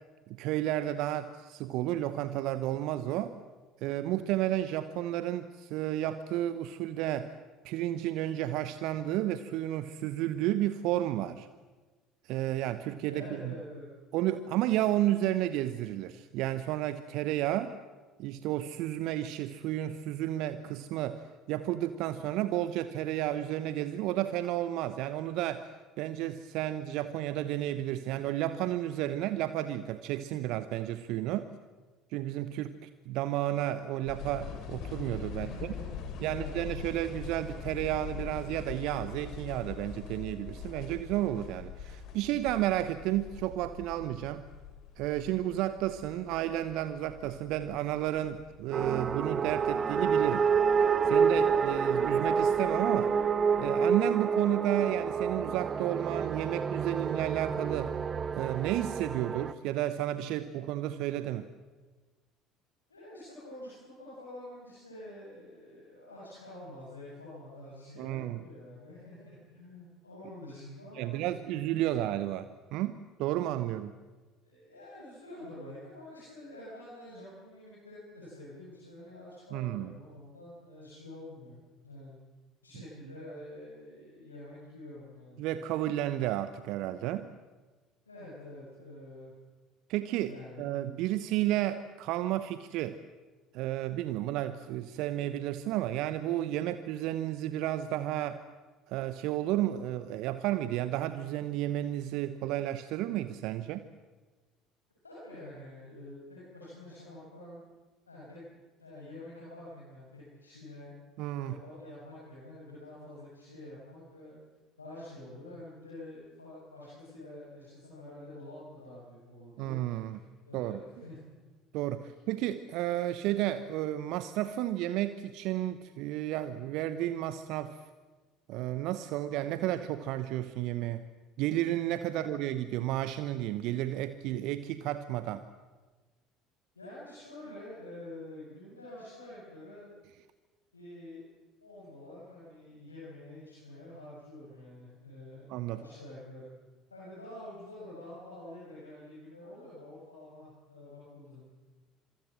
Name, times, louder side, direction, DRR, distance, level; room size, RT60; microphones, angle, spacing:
voice 1, 0.3-3.3 3.8-7.3 7.6-11.5 12.2-13.5 14.1-17.7 18.2-25.7 26.0-31.5 32.1-35.5 36.2-44.4 45.0-50.5 51.1-53.1 53.6-57.9 58.3-61.5 68.0-68.4 70.9-73.9 79.5-79.9 85.4-87.3 89.9-93.0 93.5-98.4 98.9-103.9 111.2-111.6 119.6-120.2 120.5-121.0 121.7-127.8 128.5-131.0 131.4-135.4 145.5-145.8, right 13 dB, 60° right, 12 dB, 0.9 m, -32 dB
voice 2, 13.1-13.8 35.3-35.8 36.3-36.5 62.9-71.6 74.4-81.5 81.8-82.1 82.6-85.4 88.0-89.3 90.2-90.7 105.0-107.6 108.1-108.4 108.8-110.9 111.4-114.3 114.8-119.7 120.0-121.4 132.1-132.2 136.7-139.9 140.7-141.2 141.6-146.5 146.9-151.4, left 1 dB, 90° left, -7 dB, 6.5 m, -47 dB
sound 1, 34.1-53.7, left 7 dB, 55° left, 3.8 m, -44 dB
sound 2, 48.7-59.5, right 6 dB, 35° right, 1.1 m, -28 dB
26.5 x 23.0 x 7.7 m, 1.3 s
figure-of-eight pair, 60°, 0 cm